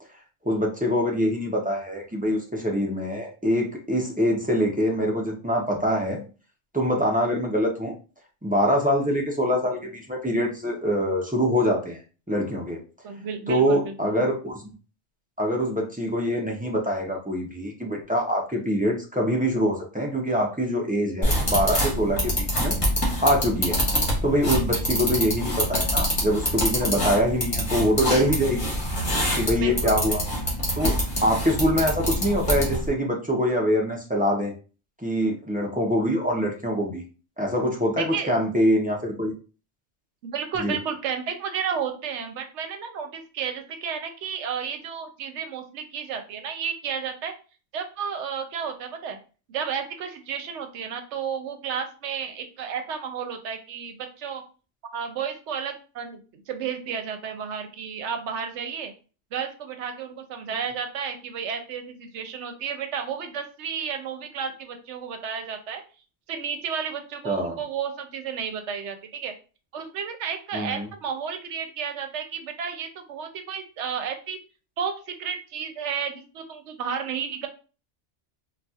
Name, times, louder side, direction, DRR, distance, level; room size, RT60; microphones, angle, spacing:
voice 1, 0.4-6.2 6.7-7.9 8.4-12.0 12.3-12.8 13.5-14.5 15.4-22.8 23.2-23.8 24.2-28.7 29.4-30.2 30.8-30.9 31.2-34.5 35.0-37.0 37.4-39.3 40.6-40.8 67.2-67.6 70.5-70.9, equal, 15° right, -1 dB, 0.3 m, -24 dB
voice 2, 13.0-14.1 24.7-24.8 29.6-30.0 38.0-38.4 40.2-47.3 47.7-49.2 49.5-54.4 54.9-58.9 59.3-65.8 66.3-69.3 69.7-74.4 74.8-77.5, right 7 dB, 80° right, 6 dB, 0.9 m, -32 dB
sound 1, 21.2-32.9, equal, 30° left, 1.1 m, -25 dB
4.1 x 2.3 x 2.3 m, 0.36 s
omnidirectional pair, 1.2 m